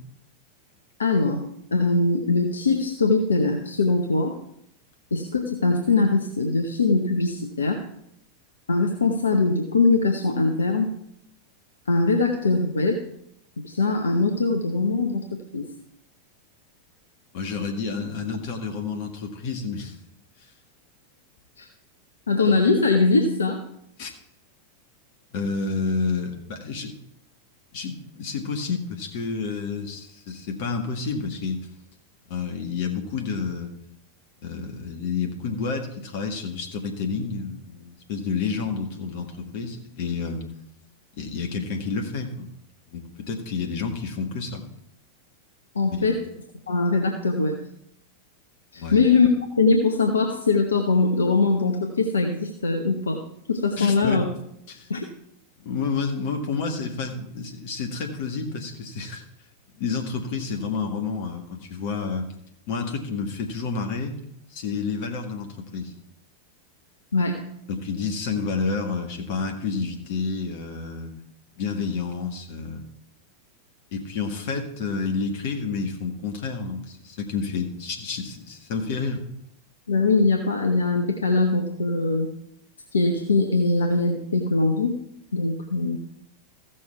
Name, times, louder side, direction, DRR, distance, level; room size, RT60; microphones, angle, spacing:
voice 1, 1.0-1.4 1.7-4.3 5.1-7.8 8.7-10.9 11.9-13.0 13.6-15.7 21.6-21.7 22.3-23.6 45.7-46.2 46.7-47.6 48.7-49.3 49.6-53.2 53.5-54.3 54.9-55.0 67.1-67.4 79.9-82.3 82.9-85.0 85.3-86.0, left 3 dB, 70° left, 3 dB, 0.9 m, -22 dB
voice 2, 17.3-20.0 24.0-24.1 25.3-27.0 27.7-31.6 32.3-33.7 34.4-40.5 41.2-42.5 42.9-44.7 45.9-46.1 48.8-49.0 53.8-54.2 54.7-54.9 55.6-59.2 59.8-62.3 62.7-64.2 64.5-65.9 67.7-71.2 71.6-72.9 73.9-79.2, left 5 dB, 50° left, 4 dB, 1.7 m, -29 dB
15.0 x 6.5 x 4.6 m, 0.75 s
figure-of-eight pair, 90°, 0 cm